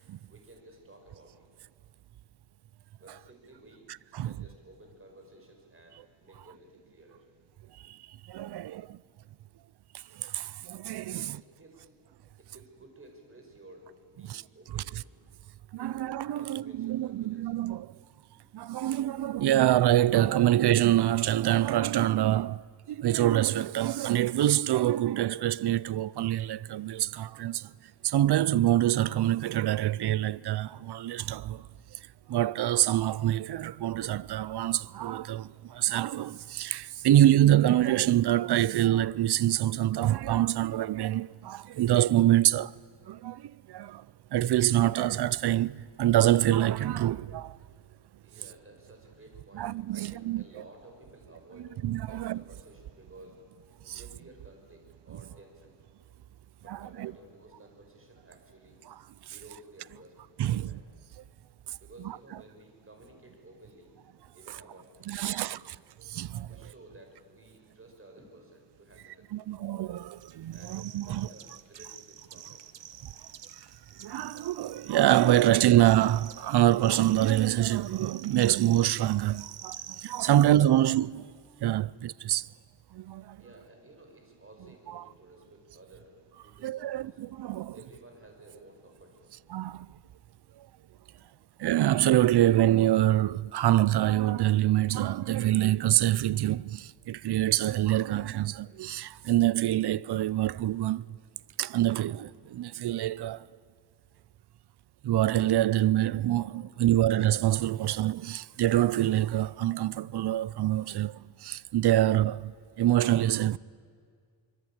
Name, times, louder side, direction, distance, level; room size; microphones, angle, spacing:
voice 1, 0.0-1.4 3.0-3.9 4.2-7.3 7.6-7.8 11.1-11.9 12.4-15.0 15.8-16.0 16.3-17.5 48.2-51.8 52.1-53.4 53.9-55.7 56.6-58.8 59.3-60.8 61.8-63.9 64.3-65.7 66.4-69.5 70.5-72.6 73.0-73.4 80.2-80.9 81.8-81.9 83.4-86.1 86.4-87.2 87.7-89.3 91.1-91.4 106.5-107.0, right 1 dB, 30° right, 6.0 m, -54 dB
voice 2, 8.3-9.0 10.2-11.4 14.3-14.4 15.7-17.9 18.5-27.7 28.0-31.6 32.3-42.7 43.1-44.0 44.3-47.6 49.5-50.4 51.8-52.4 53.9-54.0 56.7-57.1 60.4-60.7 65.1-65.6 66.1-66.5 69.3-71.3 74.0-81.2 81.6-82.5 82.9-83.4 84.9-85.0 86.6-87.7 89.5-89.9 91.6-101.0 101.6-103.4 105.0-112.5 112.8-113.6, right 13 dB, 65° right, 0.6 m, -25 dB
sound 1, 70.2-81.1, right 10 dB, 85° right, 1.2 m, -48 dB
25.5 x 23.5 x 9.0 m
wide cardioid pair, 115°, 43 cm